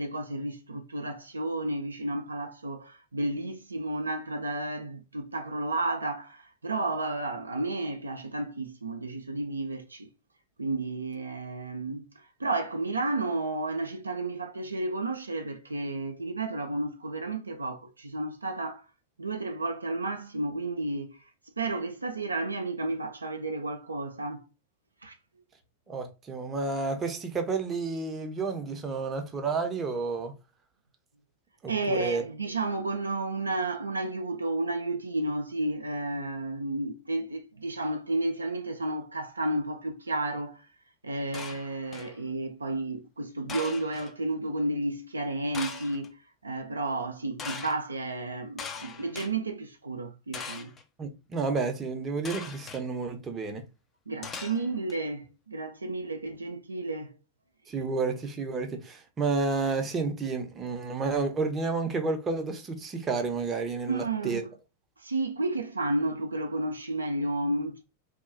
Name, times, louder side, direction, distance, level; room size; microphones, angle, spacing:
voice 1, 0.0-10.1 10.6-12.1 12.4-18.8 19.2-21.2 21.6-24.4 25.0-25.1 31.7-40.7 41.0-46.2 46.4-50.7 54.1-57.2 63.9-64.5 65.0-67.8, right 2 dB, 80° right, 0.3 m, -32 dB
voice 2, 25.9-30.3 31.6-32.2 51.0-53.7 57.7-64.4, right 4 dB, 20° right, 0.6 m, -30 dB
sound 1, 41.3-42.2 43.5-44.1 45.5-46.1 47.4-47.8 48.6-49.3 50.3-50.8 52.2-52.8 54.2-54.9, left 5 dB, 25° left, 0.4 m, -40 dB
2.8 x 2.2 x 2.4 m
figure-of-eight pair, 90°, 0 cm